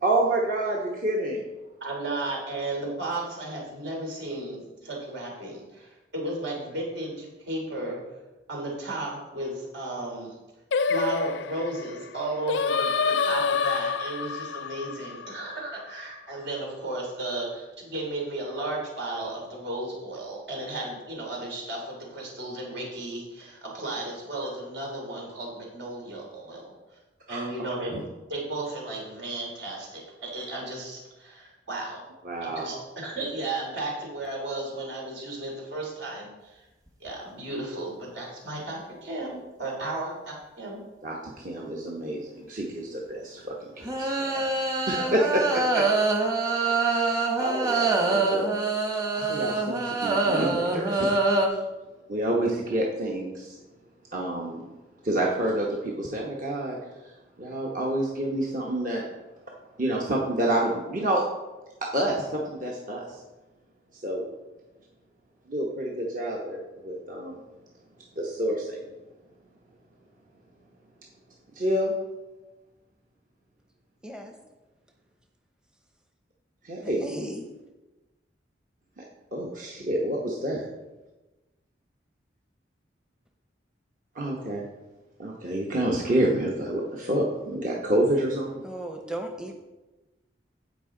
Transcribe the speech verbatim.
Oh my God, you're kidding. I'm not. And the box, I have never seen such wrapping. It was like vintage paper on the top with um, flower roses all over the, the top of that. It was just amazing. And then, of course, the they made me a large bottle of the rose oil, and it had, you know, other stuff with the crystals and Reiki applied, as well as another one called magnolia oil. And you know, they they both are like fantastic. I, I'm just wow. I'm just Wow. yeah, back to where I was when I was using it the first time. Yeah, beautiful. But that's my doctor Kim, or our doctor Kim. Doctor Kim is amazing. She gives the best fucking kiss. We always get things, um, because I've heard other people say, "Oh my God, y'all always give me something that, you know, something that I would, you know, us, something that's us." So do a pretty good job with with um the sourcing. Jill, Yes. hey, Hey. oh shit, what was that? Okay, okay, you kind of scared me. I was like, what the fuck? You got COVID or something? Oh, don't eat.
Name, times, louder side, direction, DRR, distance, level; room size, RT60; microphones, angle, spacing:
voice 1, 0.0-1.5 27.3-27.5 27.9-28.0 32.2-32.8 41.0-44.5 44.9-45.8 46.6-48.4 49.0-51.1 51.5-51.6 52.1-53.6 54.1-54.6 55.0-56.8 57.0-59.0 59.8-61.2 61.9-63.2 63.9-64.3 65.5-67.4 68.2-68.9 71.5-71.9 76.6-77.1 79.0-79.1 79.3-80.7 84.1-84.6 85.2-88.6, right 1 dB, 45° right, -2 dB, 1.0 m, -28 dB
voice 2, 1.8-8.0 8.5-10.4 10.9-26.7 27.3-27.9 28.3-32.0 32.4-36.6 37.0-40.8, right 2 dB, 80° right, -2 dB, 3.2 m, -34 dB
Singing, 10.7-16.0, left 5 dB, 80° left, 0.4 m, -27 dB
sound 1, 37.1-37.2 43.8-51.5, right 3 dB, 20° right, 1.1 m, -25 dB
voice 3, 74.0-74.3 76.8-77.5 88.6-89.5, right 1 dB, 5° right, 3 dB, 0.7 m, -36 dB
15.5 x 5.2 x 3.8 m, 1.1 s
head